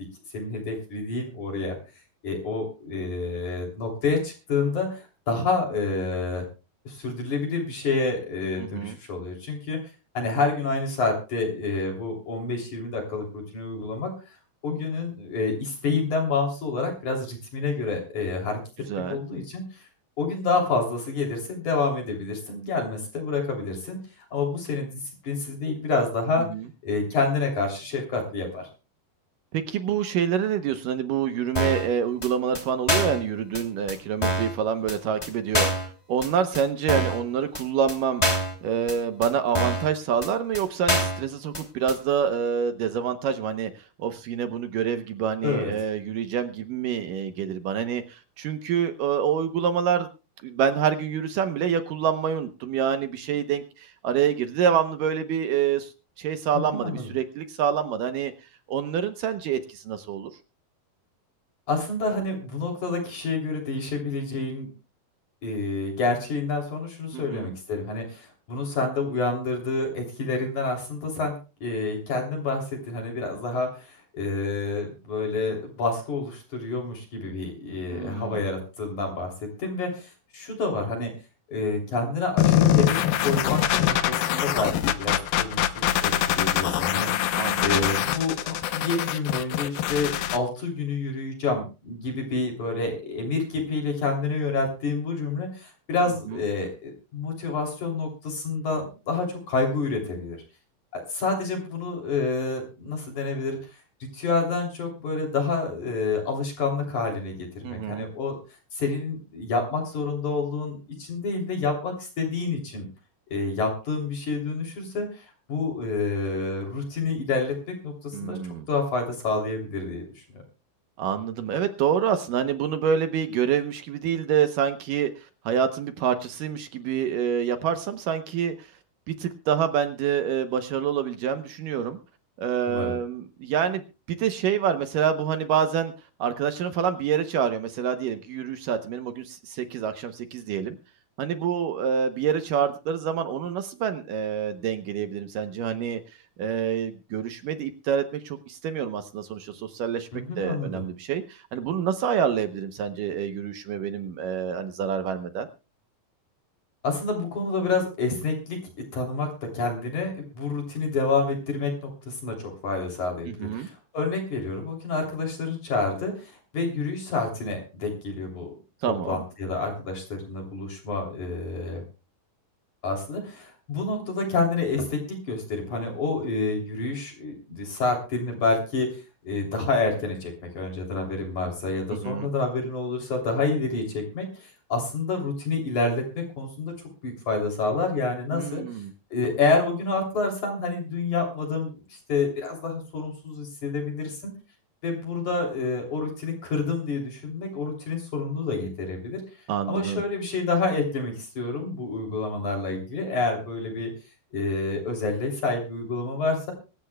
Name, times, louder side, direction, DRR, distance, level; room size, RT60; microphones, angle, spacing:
voice 1, 0.3-1.8 2.2-6.4 6.9-9.8 10.1-14.1 14.6-18.6 19.1-19.8 20.2-24.0 24.3-26.5 26.8-28.7 45.4-45.7 56.5-57.1 61.7-64.7 65.4-71.3 71.6-79.3 79.6-81.1 81.5-83.0 83.2-87.4 87.6-100.4 100.9-103.6 104.0-108.4 108.7-112.9 113.3-118.4 118.7-120.0 132.7-133.0 150.1-150.8 156.8-158.6 158.9-159.3 159.5-168.5 169.1-171.8 172.8-186.7 187.0-188.6 189.1-194.3 194.8-199.2 199.7-203.9 204.3-206.5, left 3 dB, 55° left, 2 dB, 4.5 m, -28 dB
voice 2, 8.6-9.0 18.9-19.2 26.5-26.6 29.5-38.2 38.6-43.7 44.0-50.1 50.4-55.9 56.2-58.3 58.7-60.3 67.1-67.5 77.9-78.4 87.4-87.9 107.6-108.1 118.1-118.7 121.0-125.1 125.5-128.7 129.1-132.0 132.4-133.8 134.1-135.9 136.2-140.8 141.2-146.0 146.4-150.1 150.4-155.5 163.3-163.7 168.8-169.2 181.9-182.3 188.3-188.9 199.5-200.0, right 8 dB, 70° right, 8 dB, 2.4 m, -27 dB
sound 1, 31.5-31.9 32.2-32.3 32.5-32.6 32.9-33.2 33.5-33.6 33.9-34.0 34.2-34.5 34.9-35.0 35.2-35.3 35.5-35.9 36.2-36.3 36.5-36.6 36.9-37.2 37.5-37.6 37.9-38.0 38.2-38.5 38.9-39.0 39.2-39.3 39.5-39.9 40.2-40.3 40.5-40.6 40.9-41.2 41.5-41.6 41.9-42.0, equal, 10° left, 2.5 m, -25 dB
sound 2, 82.4-90.4, left 11 dB, 80° left, 2.8 m, -23 dB
24.5 x 13.5 x 2.3 m, 0.32 s
omnidirectional pair, 4.3 m